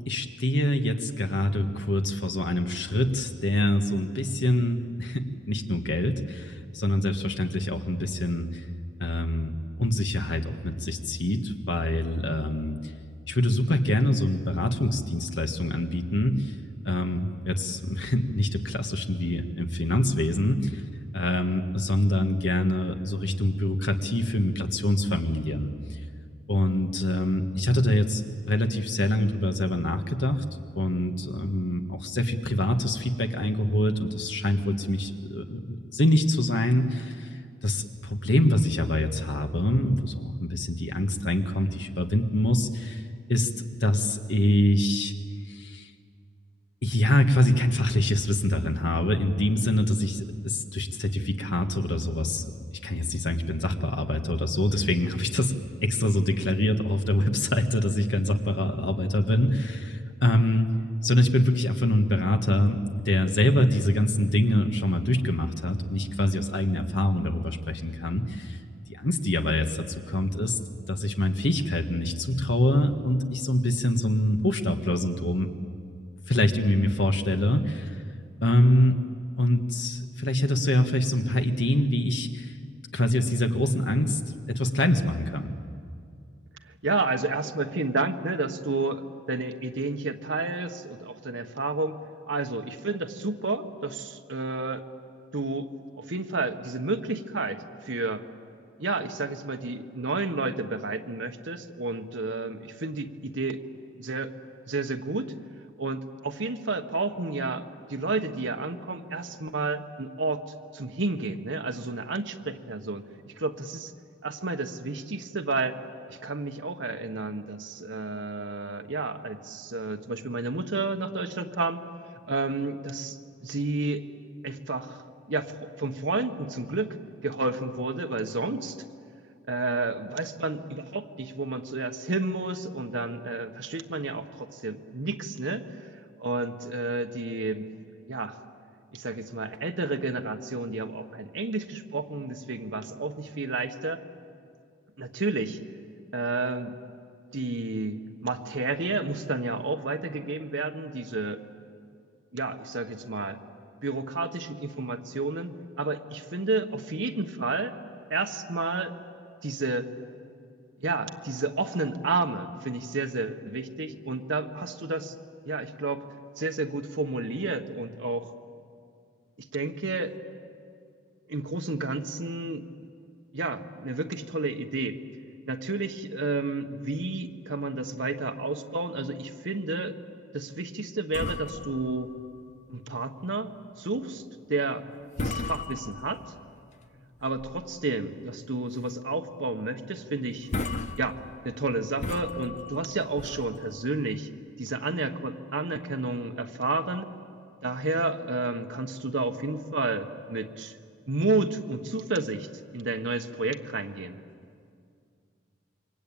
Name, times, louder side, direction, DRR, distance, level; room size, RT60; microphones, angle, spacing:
voice 1, 0.0-8.6 9.0-9.5 9.8-12.9 13.3-16.5 16.8-20.8 21.1-26.0 26.5-30.4 30.7-37.3 37.6-43.0 43.3-45.1 45.5-45.9 46.8-52.5 52.8-55.5 55.8-60.7 61.0-62.8 63.0-68.6 68.9-70.6 70.9-75.5 76.3-78.0 78.4-79.0 79.4-82.5 82.9-84.2 84.5-85.5, left 1 dB, 65° left, 6 dB, 1.6 m, -25 dB
voice 2, 86.8-92.0 92.3-94.8 95.3-95.7 96.0-98.3 98.8-103.6 104.0-104.3 104.7-105.3 105.8-107.6 107.9-110.4 110.7-113.1 113.4-113.9 114.2-115.8 116.1-121.8 122.3-124.0 124.4-127.0 127.2-128.8 129.5-135.7 136.2-137.7 138.1-138.4 138.9-144.0 145.0-145.6 146.1-146.8 147.3-151.4 152.3-153.4 153.8-155.5 155.8-157.7 158.1-158.9 159.4-159.9 160.8-165.1 165.4-166.0 166.4-168.3 169.4-170.1 171.3-172.7 173.3-175.0 175.5-180.0 180.3-182.1 182.7-184.2 184.5-184.9 185.2-186.2 187.2-190.5 191.0-191.2 191.4-194.3 194.6-197.1 197.6-200.7 201.1-202.5 202.7-204.2, right 3 dB, 75° right, 6 dB, 1.3 m, -31 dB
sound 1, 181.1-182.9 183.3-183.4 183.9-184.2 184.7-184.9 185.2-186.5 187.0-187.8 188.2-188.3 188.8-189.0 189.3-189.4 190.0-190.1 190.4-194.1, left 3 dB, 35° left, 0.8 m, -36 dB
27.0 x 24.0 x 8.9 m, 2.2 s
head